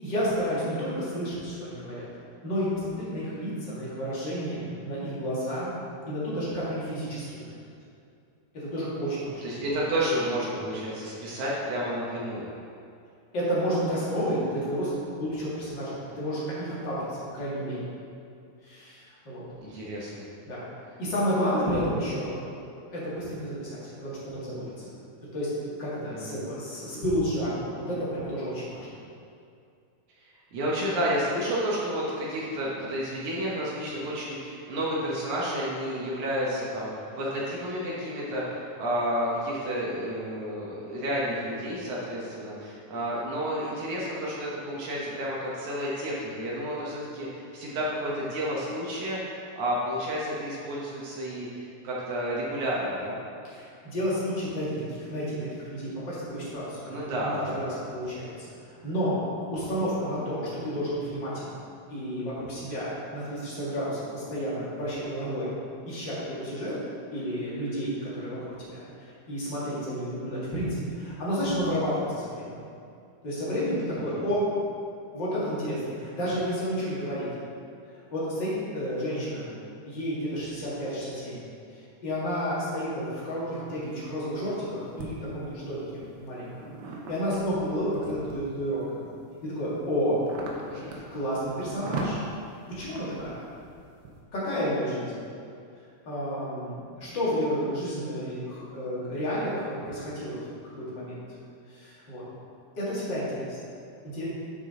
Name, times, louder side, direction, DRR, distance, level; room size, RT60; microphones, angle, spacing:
voice 1, 0.0-2.1 2.4-5.7 6.1-7.4 8.5-9.4 13.3-17.0 17.3-17.9 18.6-19.4 20.5-20.6 21.0-24.7 25.3-27.6 27.9-28.9 53.4-59.2 59.5-61.5 61.9-65.5 65.9-66.7 67.1-68.8 69.3-72.6 73.2-74.4 75.1-77.3 78.1-79.5 79.8-81.4 82.0-86.7 87.1-89.1 89.4-90.2 91.1-92.2 92.7-93.4 94.3-95.2 96.1-100.4 100.9-101.2 101.7-102.2 102.8-103.6 104.0-104.2, equal, 35° left, -9 dB, 2.0 m, -31 dB
voice 2, 9.4-12.5 19.6-20.2 26.1-26.2 30.2-49.2 49.6-53.2 56.9-57.6 73.9-74.2 90.7-91.0, equal, 65° right, -5 dB, 2.0 m, -31 dB
sound 1, 83.8-85.1 85.8-88.6 89.2-94.2, right 3 dB, 80° right, 3.1 m, -39 dB
11.5 x 5.2 x 3.8 m, 2.4 s
omnidirectional pair, 4.8 m